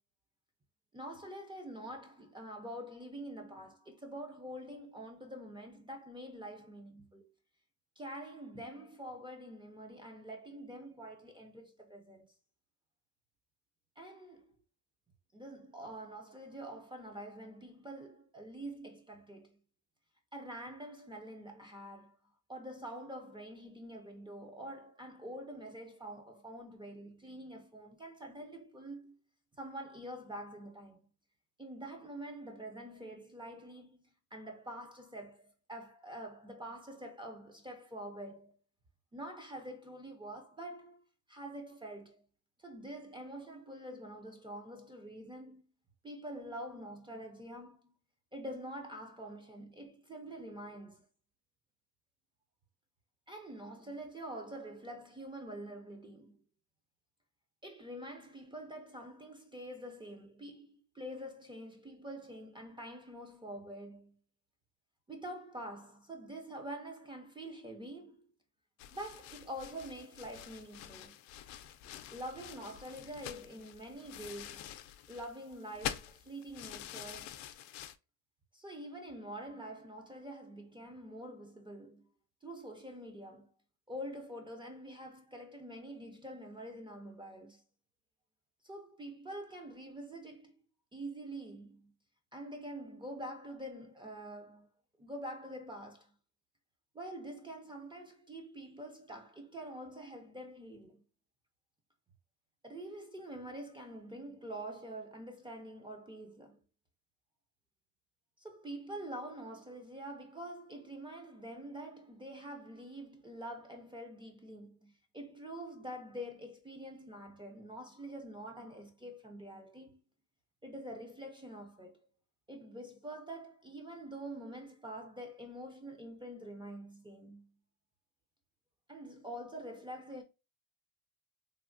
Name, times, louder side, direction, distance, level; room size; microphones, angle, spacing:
voice 1, 0.9-7.3 8.0-12.3 14.0-14.5 15.3-19.6 20.3-22.2 22.5-29.2 29.6-31.1 31.6-38.5 39.1-41.0 41.3-42.2 42.6-45.6 46.0-47.9 48.3-51.1 53.3-56.4 57.6-64.2 65.1-68.3 68.9-71.1 72.1-74.7 75.1-77.4 78.5-82.1 82.4-83.5 83.9-87.6 88.6-90.6 90.9-91.9 92.3-94.7 95.0-96.1 96.9-101.0 102.6-106.6 108.4-120.0 120.6-121.9 122.5-127.5 128.9-130.2, right 1 dB, 10° right, 0.3 m, -46 dB
sound 1, 68.8-78.0, left 11 dB, 80° left, 0.6 m, -46 dB
3.3 x 2.3 x 2.4 m
cardioid pair, 125°, 45 cm